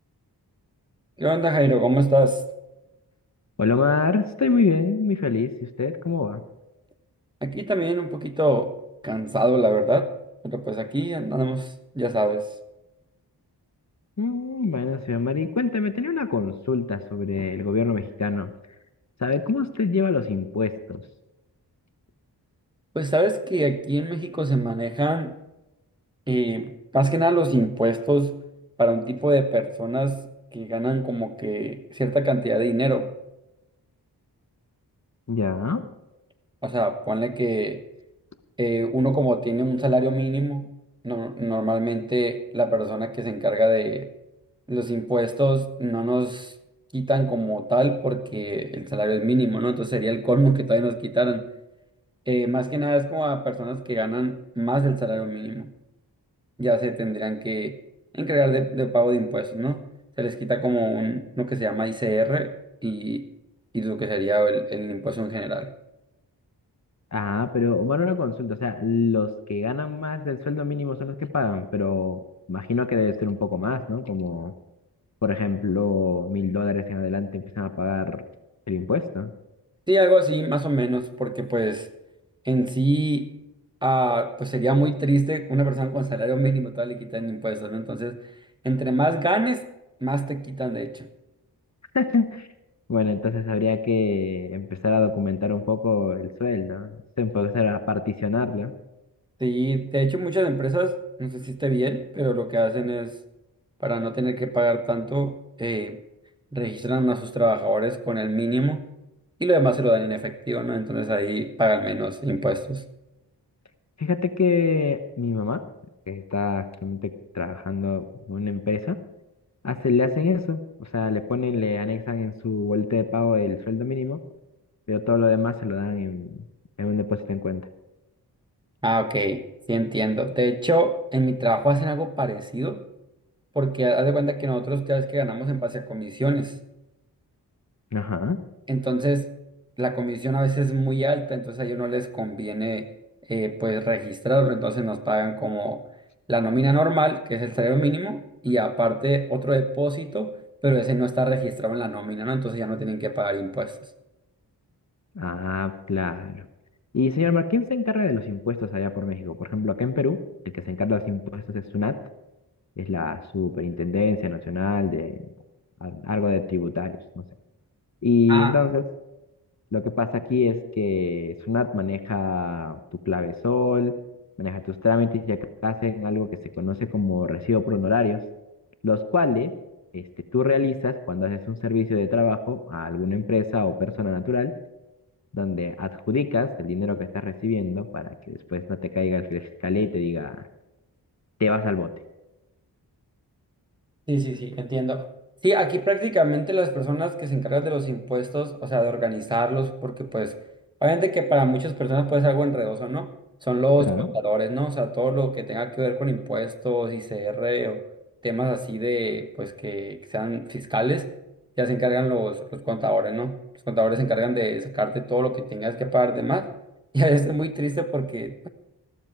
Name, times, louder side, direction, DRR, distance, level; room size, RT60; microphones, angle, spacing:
voice 1, 1.2-2.4 7.4-8.7 9.0-10.1 10.4-12.5 22.9-25.4 26.3-28.4 28.8-30.2 30.5-33.1 36.6-37.8 38.6-40.7 41.0-44.1 44.7-46.5 46.9-51.4 52.3-55.7 56.6-57.8 58.1-59.8 60.2-62.5 62.8-63.3 63.7-65.7 79.9-81.9 82.4-83.3 83.8-88.2 88.6-89.6 90.0-91.1 99.4-103.1 103.8-106.0 106.5-108.9 109.4-112.9 128.8-132.8 133.5-136.6 138.7-139.3 139.8-142.9 143.3-145.8 146.3-150.4 150.6-153.7 168.3-168.6 194.1-195.1 195.4-200.4 200.8-203.1 203.4-207.8 208.2-211.1 211.6-213.4 213.7-216.5 216.9-218.5, right 1 dB, 10° right, 9 dB, 1.2 m, -24 dB
voice 2, 3.6-6.4 14.2-18.5 19.2-21.0 35.3-35.8 67.1-72.2 72.5-74.5 75.2-78.2 78.7-79.3 91.9-92.5 92.9-96.9 97.2-98.7 114.0-115.6 116.1-119.0 119.6-124.2 124.9-126.4 126.8-127.6 137.9-138.4 155.1-156.4 156.9-160.2 160.5-161.9 162.8-165.2 165.8-167.0 168.0-168.8 169.7-172.8 173.1-173.9 174.4-176.3 176.6-178.2 178.8-179.5 179.9-180.0 180.3-184.5 185.3-190.4 191.4-191.9 203.9-204.1, left 4 dB, 40° left, 10 dB, 1.0 m, -25 dB
14.5 x 13.0 x 4.7 m, 0.95 s
wide cardioid pair, 65°, 41 cm